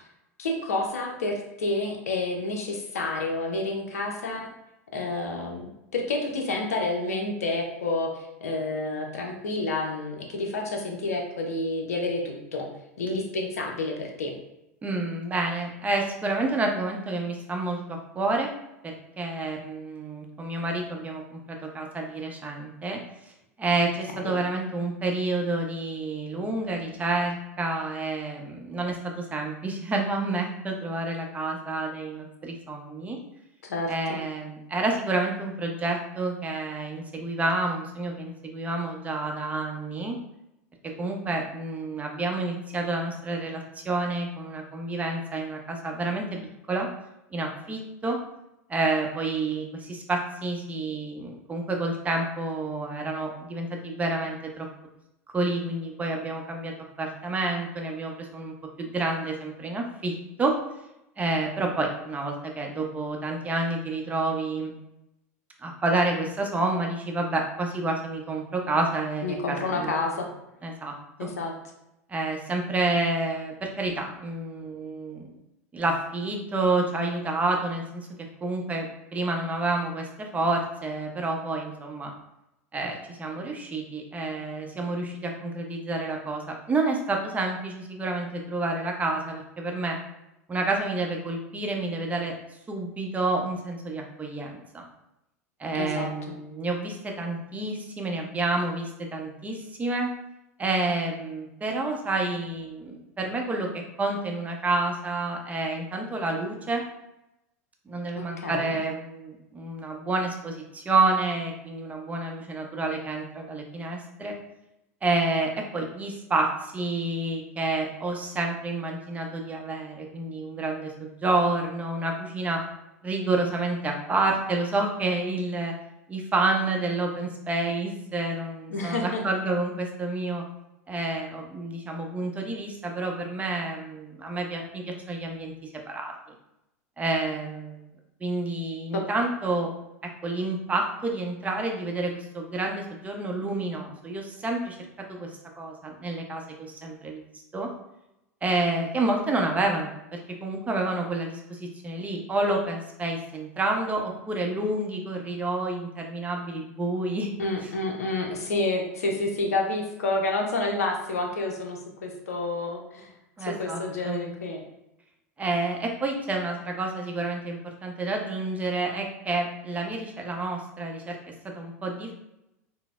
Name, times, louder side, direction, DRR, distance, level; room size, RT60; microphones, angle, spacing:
voice 1, 0.4-4.4 4.9-12.7 13.0-14.3 33.6-34.2 69.2-70.3 71.2-71.5 95.7-96.3 108.2-108.8 128.7-129.2 138.9-139.0 157.4-163.1 163.4-164.6, left 2 dB, 80° left, 2 dB, 0.5 m, -29 dB
voice 2, 14.8-18.5 18.8-23.0 23.6-33.2 33.9-40.2 41.0-46.3 46.7-46.9 47.3-48.2 48.7-54.7 55.3-60.5 61.2-64.7 65.6-69.9 70.6-70.9 71.2-71.3 72.1-75.3 75.7-78.1 78.4-82.1 82.7-90.0 90.5-92.3 92.7-94.8 95.6-100.1 100.6-103.7 104.0-106.8 107.9-114.3 115.0-122.6 123.0-125.7 126.1-130.4 130.9-136.1 137.0-137.8 138.2-139.7 140.2-144.8 145.1-145.3 145.6-147.2 147.5-147.7 148.4-157.3 163.4-164.2 165.4-171.2 171.5-172.1, right 2 dB, 20° right, 1 dB, 0.6 m, -29 dB
3.8 x 2.0 x 2.3 m, 0.89 s
hypercardioid pair, 85°, 8 cm